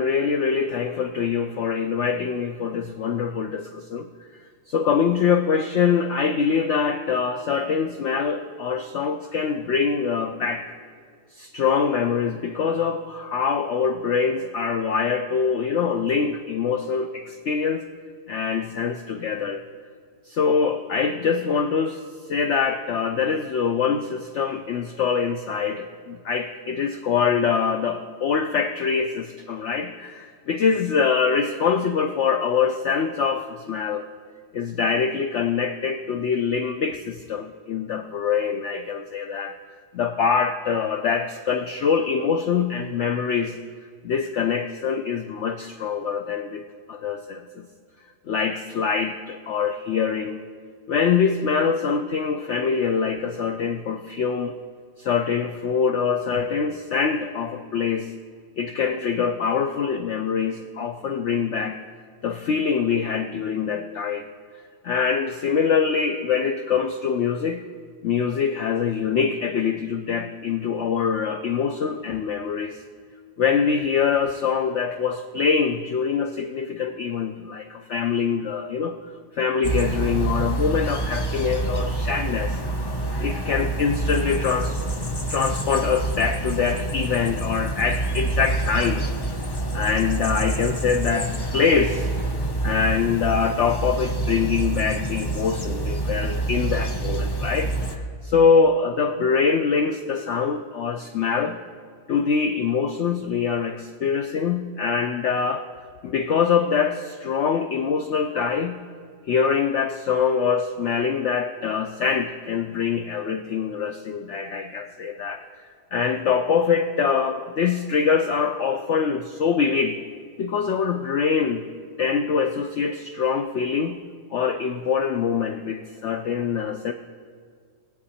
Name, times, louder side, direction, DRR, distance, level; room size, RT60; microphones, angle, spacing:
voice 1, 0.0-4.1 4.7-10.7 11.3-17.8 18.3-19.7 20.3-22.0 22.3-34.1 34.5-39.5 39.9-43.6 44.0-47.7 48.3-50.4 50.9-54.6 55.0-58.1 58.6-61.8 62.2-64.3 64.8-67.6 68.0-72.8 73.4-79.0 79.4-82.6 83.2-84.8 85.3-89.1 89.7-92.1 92.6-101.6 102.1-105.7 106.0-108.8 109.3-115.4 115.9-120.0 120.4-121.6 122.0-124.0 124.3-126.9, left 6 dB, 65° left, 6 dB, 0.7 m, -24 dB
sound 1, 79.6-98.0, right 2 dB, 30° left, 0.4 m, -27 dB
19.5 x 8.1 x 4.2 m, 2.1 s
omnidirectional pair, 1.7 m